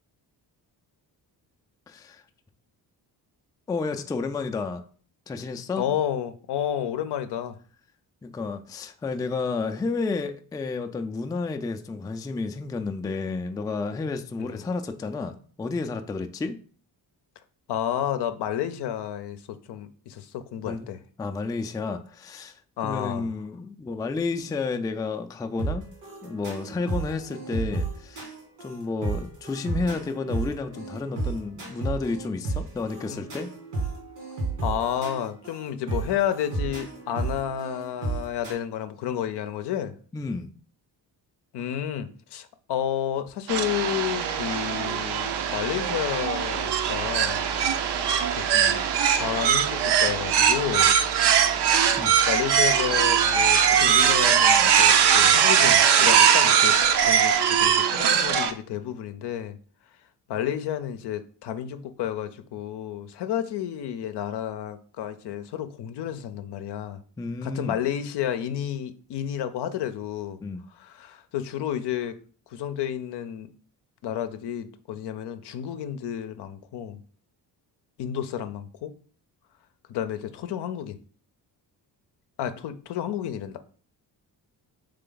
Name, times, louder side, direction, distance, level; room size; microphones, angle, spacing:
voice 1, 1.9-2.2 3.7-4.8 5.3-5.9 8.2-16.6 20.6-20.9 21.2-25.8 26.2-28.3 28.6-33.5 40.1-40.5 52.0-52.2 67.2-67.8 70.4-70.6, left 4 dB, 10° left, 0.3 m, -31 dB
voice 2, 5.8-7.6 14.4-14.7 17.7-21.0 22.8-23.3 33.0-33.3 34.6-39.9 41.5-47.4 48.3-48.8 49.1-51.0 52.3-59.6 60.3-67.0 67.4-70.4 70.8-72.2 72.5-73.5 74.0-77.0 78.0-78.9 79.9-81.0 82.4-83.6, left 10 dB, 70° left, 0.6 m, -31 dB
sound 1, 25.6-38.5, right 3 dB, 90° right, 2.1 m, -33 dB
sound 2, 43.5-58.5, right 8 dB, 65° right, 0.6 m, -21 dB
3.4 x 3.4 x 3.8 m
cardioid pair, 65°, 43 cm